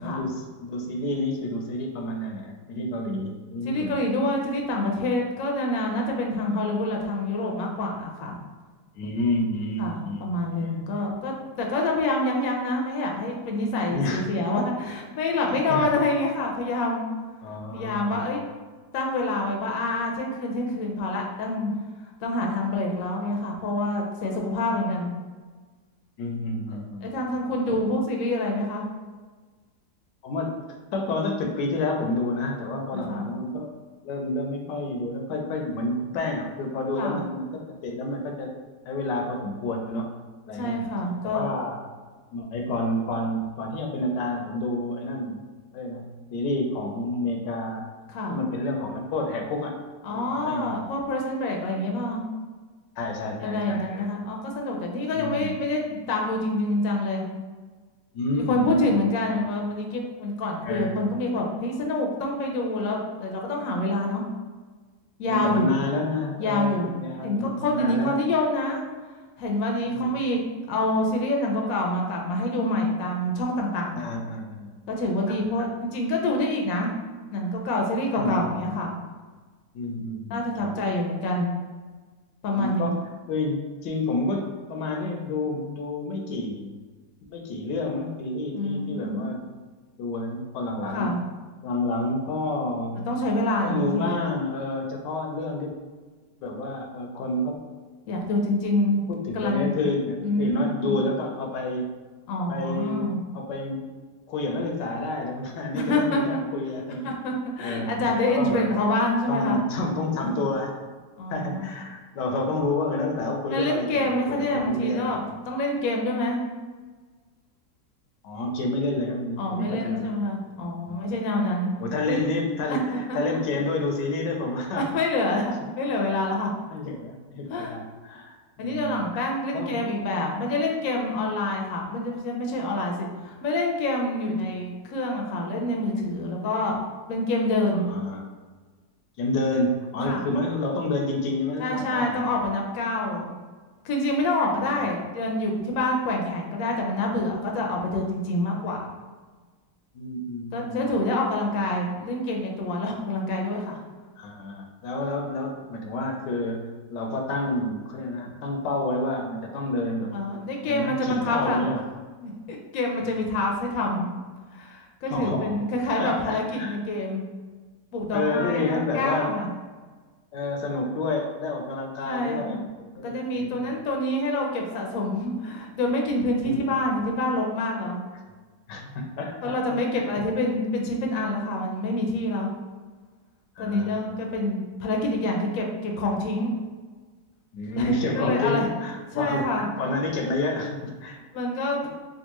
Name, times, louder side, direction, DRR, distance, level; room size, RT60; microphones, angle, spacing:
voice 1, 0.0-3.9 9.0-10.7 13.9-14.3 15.5-16.0 17.4-18.2 26.2-27.1 27.7-27.8 30.2-30.6 30.9-33.7 34.0-38.5 38.9-40.1 40.5-40.9 41.2-41.8 42.3-45.4 45.7-47.8 48.3-49.8 50.1-50.8 53.0-54.1 55.1-55.5 58.1-59.1 60.6-61.1 65.3-68.2 69.8-70.3 73.9-74.8 75.3-75.4 78.2-78.8 79.7-80.7 82.6-83.0 83.3-86.8 87.3-89.5 90.0-91.1 91.6-93.1 93.6-95.7 96.4-97.6 99.1-101.9 102.5-103.1 103.3-103.9 104.3-107.1 107.6-108.0 108.3-108.7 109.3-110.7 111.3-115.3 118.2-120.2 120.8-121.1 121.8-124.9 125.3-125.4 126.7-129.3 129.5-129.8 137.7-138.2 139.2-142.3 144.4-144.9 149.9-150.9 154.2-160.1 160.6-161.9 163.0-163.1 165.1-165.6 166.0-166.7 168.1-169.3 170.3-173.7 176.4-176.6 178.7-180.0 180.4-180.5 183.6-184.2 187.5-191.2, left 2 dB, 85° left, 2 dB, 1.2 m, -29 dB
voice 2, 3.6-8.4 9.8-17.0 17.7-18.4 18.9-21.7 22.2-25.1 27.0-28.9 32.9-33.3 37.0-37.2 40.5-41.5 48.1-48.4 50.0-52.2 53.4-57.3 58.5-64.2 65.2-65.7 66.4-66.9 67.2-68.8 69.4-70.4 70.7-74.1 74.9-76.9 77.3-79.0 80.3-81.5 82.4-82.9 88.5-89.2 90.9-91.2 93.1-94.1 98.1-99.0 99.3-99.7 100.2-101.0 102.3-103.2 105.7-106.4 107.0-109.6 111.2-111.7 113.5-115.2 115.5-116.4 119.4-121.7 122.0-122.3 122.7-123.4 124.8-126.5 127.5-127.8 128.6-136.8 137.1-137.8 140.0-140.2 141.6-143.3 143.8-148.9 150.5-153.8 160.1-161.6 162.2-164.1 164.5-167.2 167.9-169.5 172.0-172.6 173.0-178.0 179.4-182.5 183.6-186.6 187.7-188.7 189.1-189.7 191.3-191.9, left 2 dB, 65° left, 0 dB, 0.9 m, -27 dB
3.5 x 2.4 x 2.9 m, 1.4 s
omnidirectional pair, 1.8 m